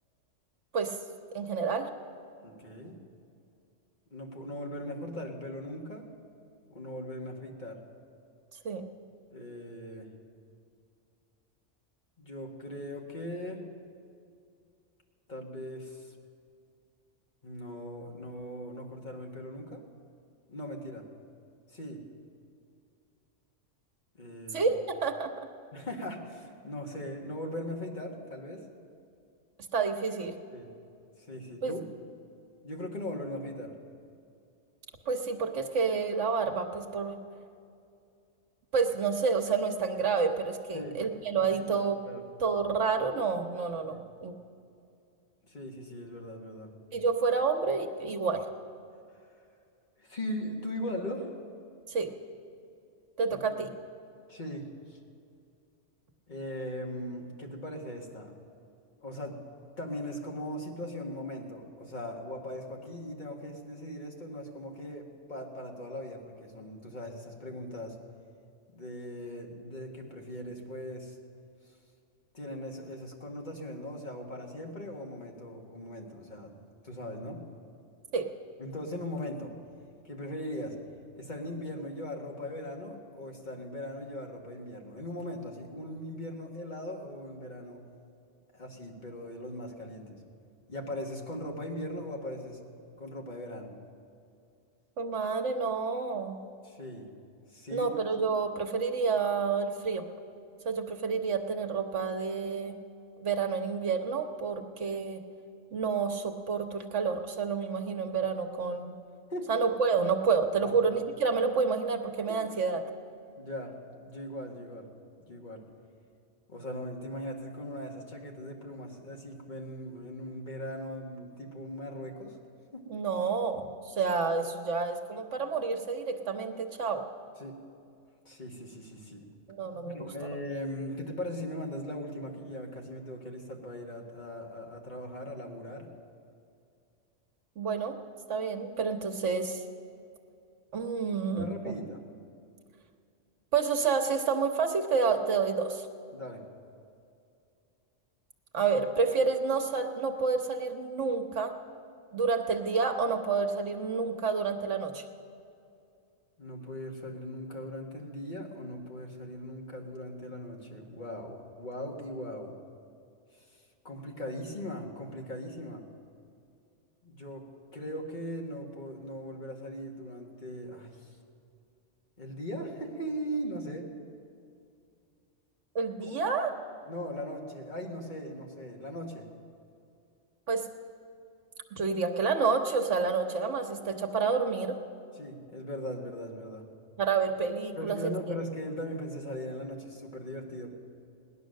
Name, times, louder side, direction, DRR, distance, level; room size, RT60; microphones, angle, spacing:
voice 1, 1.3-1.9 8.6-8.8 24.5-25.3 29.7-30.4 31.6-31.7 35.1-37.2 38.7-42.0 42.4-44.3 46.9-48.5 51.9-52.1 53.2-53.7 78.1-78.3 95.0-96.4 97.7-100.1 100.6-102.8 103.2-105.2 105.7-108.9 109.5-112.8 122.9-127.0 129.5-130.1 137.6-138.0 138.3-139.6 140.7-141.8 143.5-145.9 148.5-151.5 152.1-155.0 175.7-176.5 180.5-180.6 181.7-184.8 187.0-188.1, right 5 dB, 75° right, 4 dB, 1.4 m, -29 dB
voice 2, 2.4-3.0 4.1-6.1 6.7-7.8 9.3-10.1 12.2-13.6 15.3-16.2 17.4-19.8 20.5-21.1 21.7-22.1 24.2-24.7 25.7-28.6 30.5-30.7 31.2-31.8 32.6-33.8 40.7-41.0 41.5-41.8 42.1-42.3 43.9-44.0 45.4-46.7 50.0-51.4 53.3-53.4 54.3-55.0 56.3-58.3 59.0-59.4 59.8-68.0 68.7-71.2 72.3-76.5 76.8-77.4 78.6-79.5 80.0-80.8 81.2-87.8 88.5-90.2 90.7-92.6 93.0-93.8 96.6-97.1 97.5-97.9 109.3-109.5 110.6-110.8 112.3-112.4 113.4-113.7 114.0-114.9 115.3-115.6 116.5-122.4 122.7-122.9 127.4-127.6 128.3-129.3 129.8-135.9 141.3-142.0 146.1-146.4 156.4-162.5 163.3-163.5 163.8-165.8 167.0-167.5 167.7-171.1 172.2-173.9 176.0-176.2 176.9-179.3 185.2-186.7 187.8-190.7, equal, 40° left, 0 dB, 1.7 m, -39 dB
17.5 x 11.0 x 6.5 m, 2.4 s
omnidirectional pair, 1.3 m